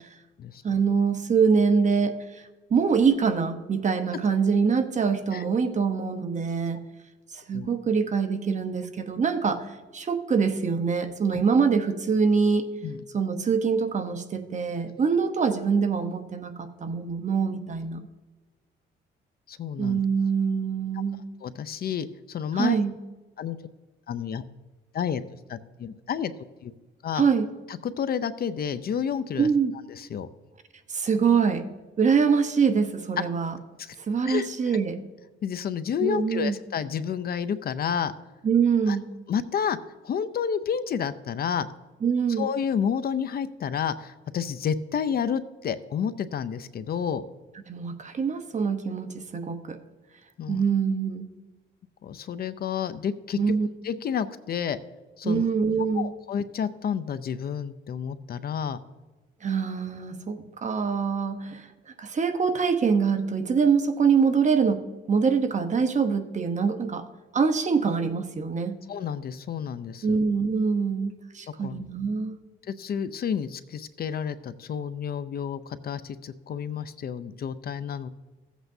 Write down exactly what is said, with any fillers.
ですね。あの、数年で、もういいかなみたいな感じになっちゃう人も多いと思うので、すごうん。く理解できるんですけど、なんかショックですよね。その今まで普通にうん。その通勤とかもしてて、運動とは自分では思ってなかったもののみたいな。うーそうなんですよ。なんかあん。と私、その前、はい。あのちょあのやダイエットしたっていうのダイエットっていうか、はい。宅トレだけでじゅうよんキロ痩せうん。たんですよ。すごい。羨ましいです、そあ、れは。すか。素晴らしい。で、そのじゅううよんキロ痩せん。た自分がいるから、あ、うん。また本当にピンチだったら、うん。そういうモードに入ったら、私絶対やるって思ってたんですけど。あ、でも分かります、その気持ちすごく。うーうん。ん。こう、それが、で結局うん。できなくて、うんその山をうん。越えちゃったんだ自分って思ったらああ、そっか。なんか成功体験があるといつでもそこに戻れるの戻れるから大丈夫っていうなぐなんか安心感ありますよね。そうなんですそうなんでうんす。うん、だから、確かにな。で、つついに突きつけられた糖尿病、片足突っ込みましたよ状態なの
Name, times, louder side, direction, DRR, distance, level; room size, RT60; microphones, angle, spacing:
voice 1, 0.6-2.4 2.7-6.8 7.3-12.6 13.1-18.0 19.8-21.2 22.5-23.0 27.1-27.5 29.4-29.7 30.9-31.7 32.0-33.5 34.0-35.0 36.0-36.6 38.4-39.1 42.0-42.5 47.7-49.8 50.5-51.3 53.4-53.7 55.2-56.1 59.4-67.0 67.3-68.8 70.0-72.4, right 5 dB, 35° right, 8 dB, 0.9 m, -24 dB
voice 2, 19.5-20.0 21.4-22.8 23.4-23.6 24.1-24.4 24.9-25.2 25.5-26.3 26.6-26.7 27.0-27.2 27.7-29.5 29.9-30.3 33.8-34.0 34.3-34.5 35.4-38.1 38.9-39.0 39.3-39.8 40.0-41.7 42.4-47.2 50.4-50.6 52.0-53.6 53.8-54.8 55.2-55.4 55.9-58.8 68.9-70.2 71.6-71.8 72.7-78.1, left 7 dB, 50° left, 13 dB, 0.5 m, -30 dB
15.5 x 8.1 x 2.7 m, 1.2 s
cardioid pair, 90°, 20 cm